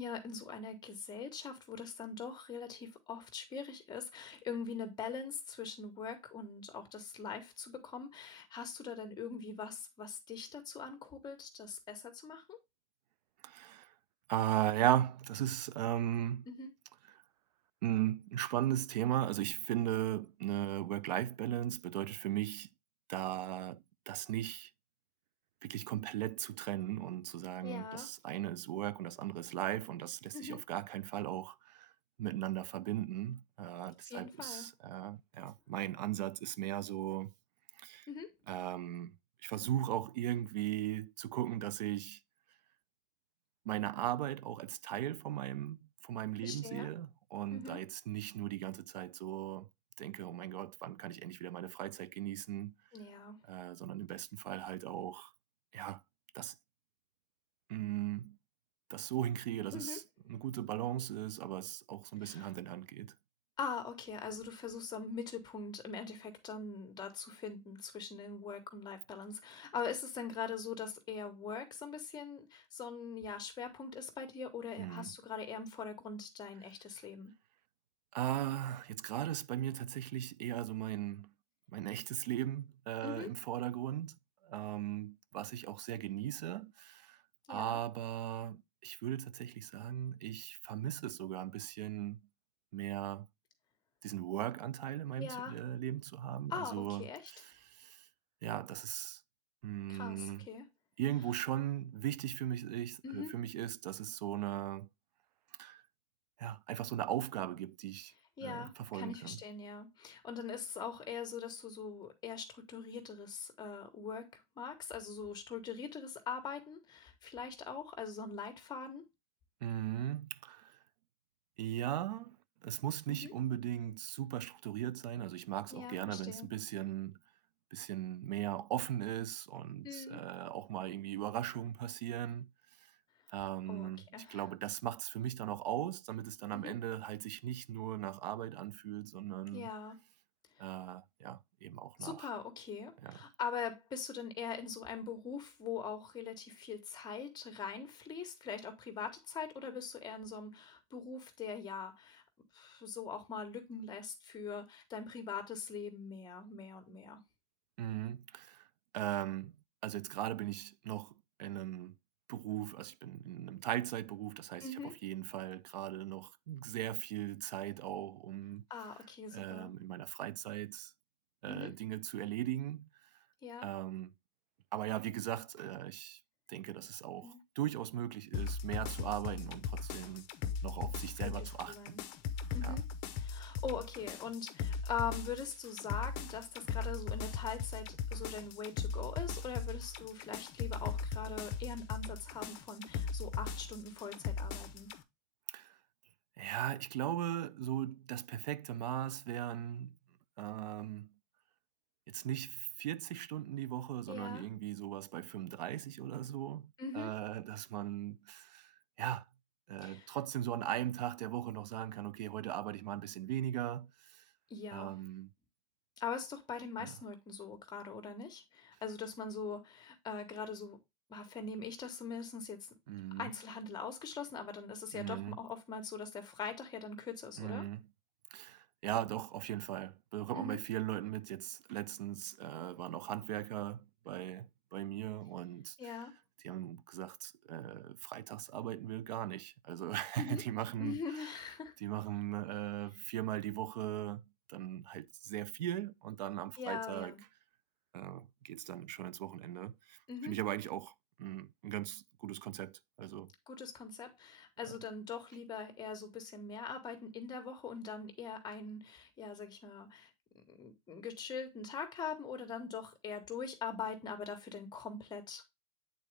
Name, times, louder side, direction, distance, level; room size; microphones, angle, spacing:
voice 1, 0.0-12.6 16.5-16.7 27.6-28.1 30.3-30.6 34.1-34.7 38.1-38.3 46.4-46.9 47.5-47.8 52.9-53.4 59.7-60.0 62.2-62.5 63.6-77.3 83.0-83.3 87.5-87.8 95.2-95.6 96.5-97.3 99.9-100.6 103.0-103.3 108.4-119.0 123.1-123.3 125.7-126.5 129.8-130.2 133.7-134.4 136.5-136.7 139.5-139.9 140.6-140.7 142.0-152.2 152.5-157.2 164.6-164.9 168.7-169.7 171.5-171.7 173.4-173.7 177.2-177.4 181.2-182.0 182.5-182.8 183.2-194.9 204.1-204.4 206.8-207.1 209.8-210.1 214.5-214.9 216.0-220.8 221.1-222.7 223.2-227.6 230.3-230.6 235.8-236.1 240.2-240.4 240.8-241.7 246.6-247.2 250.1-250.3 253.5-260.1 260.5-265.4, left 6 dB, 20° left, 1.3 m, -42 dB
voice 2, 13.4-13.9 14.3-16.5 17.1-17.2 17.8-22.7 23.1-24.7 25.6-31.9 32.2-37.3 37.7-38.1 38.5-39.2 39.4-42.2 43.7-49.7 50.0-52.7 53.5-55.3 55.7-56.0 56.3-56.6 57.7-58.4 58.9-63.2 74.8-75.1 78.1-81.3 81.7-84.2 84.4-87.2 87.5-92.2 92.7-93.3 94.0-98.1 98.4-99.2 99.6-100.5 101.0-104.9 105.6-105.8 106.4-108.1 108.4-109.4 119.6-120.8 121.6-122.4 122.6-127.2 127.7-132.5 132.8-132.9 133.3-134.0 134.3-139.7 140.6-142.3 143.0-143.2 157.8-158.7 158.9-159.6 159.8-162.0 162.3-168.9 169.3-170.9 171.4-172.9 173.6-174.1 174.7-176.2 176.5-180.3 180.6-182.0 182.6-182.8 195.5-195.8 196.4-199.9 200.4-201.1 202.1-209.3 209.7-214.3 214.7-215.3 216.8-216.9 222.9-223.3 224.9-225.4 227.4-227.9 228.3-236.0 236.4-241.4 241.8-247.1 247.9-253.3, right 13 dB, 85° right, 0.4 m, -38 dB
sound 1, 178.3-195.0, left 6 dB, 40° left, 0.7 m, -39 dB
8.3 x 4.0 x 3.3 m
supercardioid pair, 145°, 21 cm